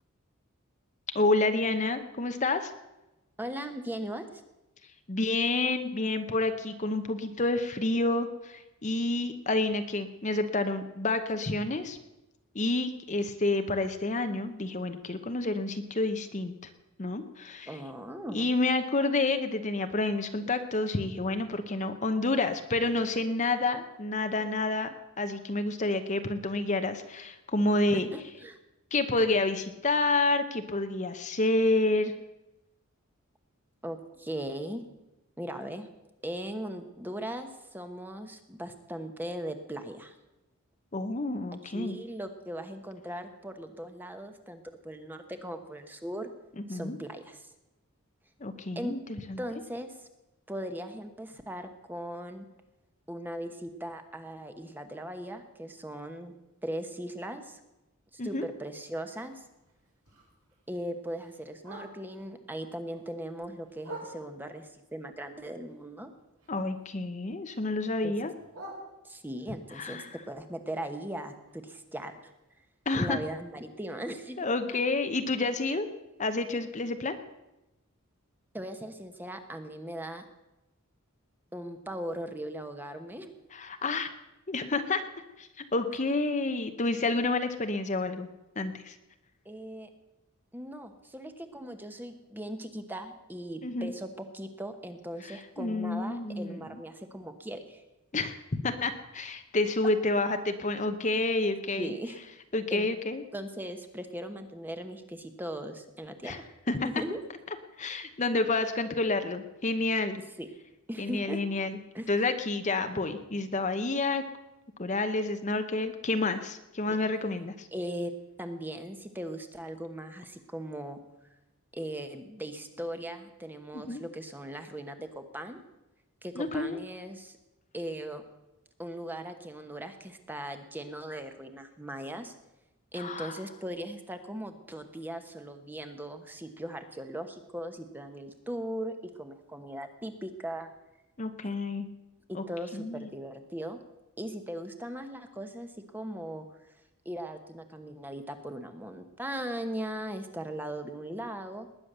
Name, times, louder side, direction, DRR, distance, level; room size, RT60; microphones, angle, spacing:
voice 1, 1.1-2.7 5.1-12.0 12.5-16.7 17.0-17.7 18.3-28.1 28.9-32.1 40.9-42.0 46.6-47.0 48.4-49.4 58.2-58.5 66.5-68.3 69.8-70.1 72.9-73.2 74.4-75.9 76.2-77.2 83.5-84.1 84.5-85.0 85.4-88.3 88.6-89.0 93.6-93.9 95.3-96.6 98.1-101.9 102.5-103.2 106.2-106.4 106.7-106.9 107.8-110.2 111.0-111.8 112.1-114.2 114.8-117.7 123.7-124.0 126.3-126.8 133.0-133.4 141.2-141.9 142.3-142.4 142.7-143.1, left 2 dB, 35° left, 8 dB, 0.8 m, -29 dB
voice 2, 3.4-4.4 17.7-18.5 27.9-28.6 33.8-34.8 35.4-35.9 36.2-40.1 41.6-46.3 46.7-47.5 48.7-48.9 49.4-50.1 50.5-52.5 53.1-56.3 56.6-57.6 58.1-59.5 60.7-66.1 68.0-68.1 69.0-72.1 72.9-74.4 74.7-74.8 78.5-80.2 81.5-83.3 89.4-89.9 90.5-97.8 101.8-102.2 102.7-102.9 103.3-106.5 106.8-107.2 110.4-110.5 110.9-111.4 111.9-112.1 116.9-117.0 117.7-118.1 118.4-121.0 121.7-125.6 126.2-127.4 127.7-128.2 128.8-132.3 132.9-140.7 142.3-143.8 144.2-146.4 147.0-151.7, right 1 dB, 10° right, 7 dB, 1.1 m, -39 dB
Bark, 59.1-62.3 62.7-64.6 65.1-66.9 67.2-69.5 69.9-73.8 74.2-74.3 74.6-75.0 75.4-75.5 75.8-75.9 76.4-76.5, right 1 dB, 80° right, 4.9 m, -50 dB
19.5 x 9.7 x 6.8 m, 0.98 s
head